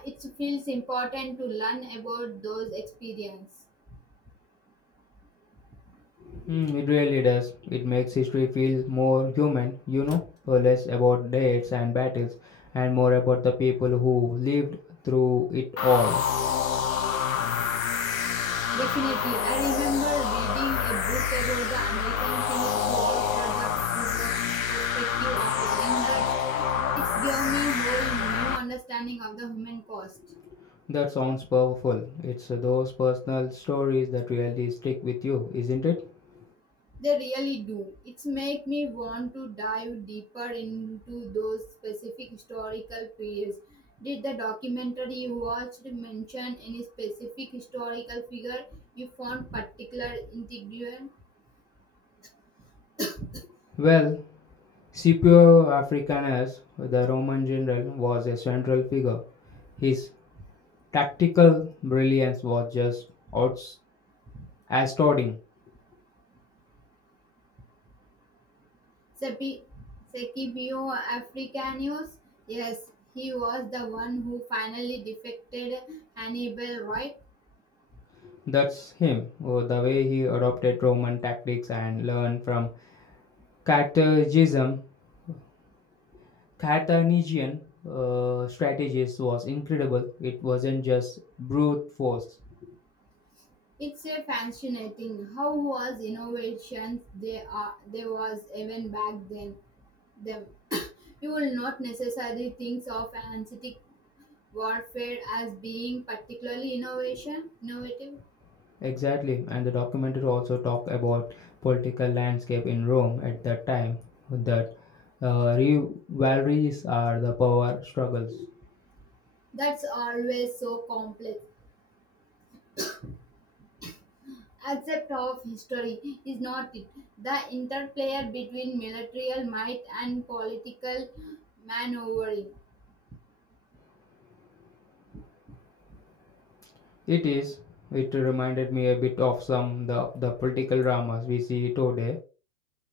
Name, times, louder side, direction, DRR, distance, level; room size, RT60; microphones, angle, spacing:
voice 1, 0.0-3.5 18.7-24.3 24.7-30.1 37.0-43.5 44.0-48.6 49.0-51.1 53.0-53.4 69.2-69.6 70.1-72.1 72.5-72.8 73.1-77.1 93.8-99.6 100.2-100.9 101.2-103.7 104.5-108.2 119.5-121.4 122.8-123.1 123.8-124.0 124.2-126.9 127.2-131.3 131.6-132.5, right 1 dB, 10° right, -4 dB, 0.8 m, -33 dB
voice 2, 6.2-10.2 10.5-14.8 15.0-16.2 30.4-30.6 30.9-36.0 53.8-54.3 54.9-59.2 59.8-60.1 60.9-63.0 63.3-63.7 64.7-65.4 78.5-82.7 83.7-84.8 85.3-85.4 86.6-92.2 108.8-114.0 114.3-114.7 115.2-118.5 137.1-137.5 137.9-142.2, left 5 dB, 10° left, 1 dB, 0.3 m, -24 dB
sound 1, 15.8-28.6, left 8 dB, 85° left, 0.6 m, -27 dB
3.1 x 2.8 x 3.8 m, 0.31 s
hypercardioid pair, 110°, 39 cm